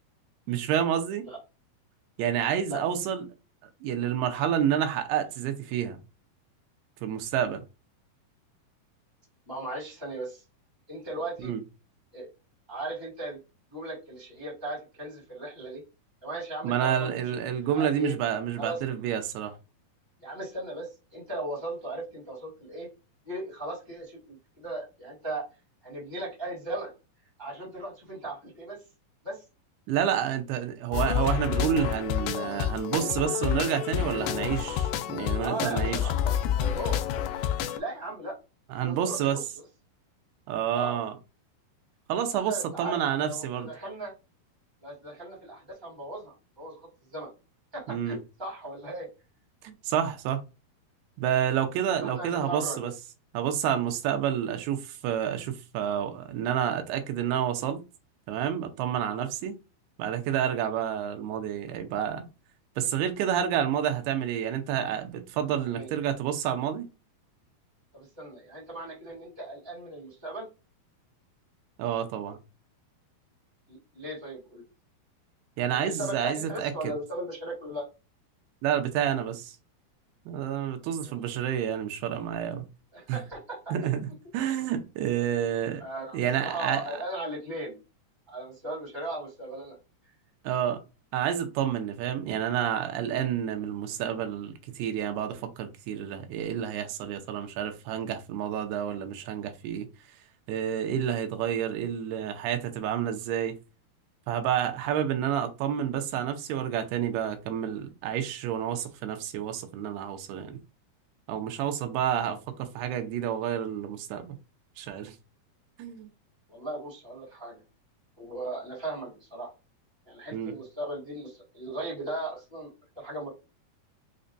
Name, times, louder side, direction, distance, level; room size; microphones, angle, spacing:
voice 1, 0.5-1.3 2.2-3.3 3.8-6.0 7.0-7.6 11.4-11.6 16.6-19.6 29.9-36.0 38.7-39.4 40.5-41.1 42.1-43.7 47.9-48.2 49.6-50.4 51.2-52.9 53.3-57.8 58.3-59.5 60.0-62.3 62.8-66.9 71.8-72.4 75.6-76.7 78.6-79.5 80.3-82.7 83.1-83.2 83.7-84.1 84.3-85.8 86.1-86.8 90.4-90.8 91.1-99.9 100.5-103.5 104.3-110.6 111.3-114.4 114.8-115.2 115.8-116.1 120.3-120.5, right 9 dB, 85° right, 2.6 m, -29 dB
voice 2, 9.5-10.4 10.9-11.5 12.1-12.3 12.7-13.4 13.7-15.8 16.2-17.4 17.7-18.1 18.6-19.0 20.2-22.9 23.2-25.5 25.8-26.9 27.4-28.8 29.2-29.4 35.4-37.0 37.7-38.3 38.8-39.4 40.7-41.0 42.3-44.1 44.8-46.7 47.1-47.3 47.7-49.1 52.0-52.9 65.5-65.9 67.9-70.5 73.7-74.6 75.7-77.8 81.0-81.2 82.9-83.7 85.8-87.8 88.3-89.8 116.5-117.6 118.2-119.5 120.0-122.7 122.9-123.3, right 1 dB, 10° right, 1.2 m, -37 dB
sound 1, 30.9-37.8, left 10 dB, 90° left, 1.9 m, -29 dB
6.2 x 2.2 x 2.5 m
omnidirectional pair, 4.4 m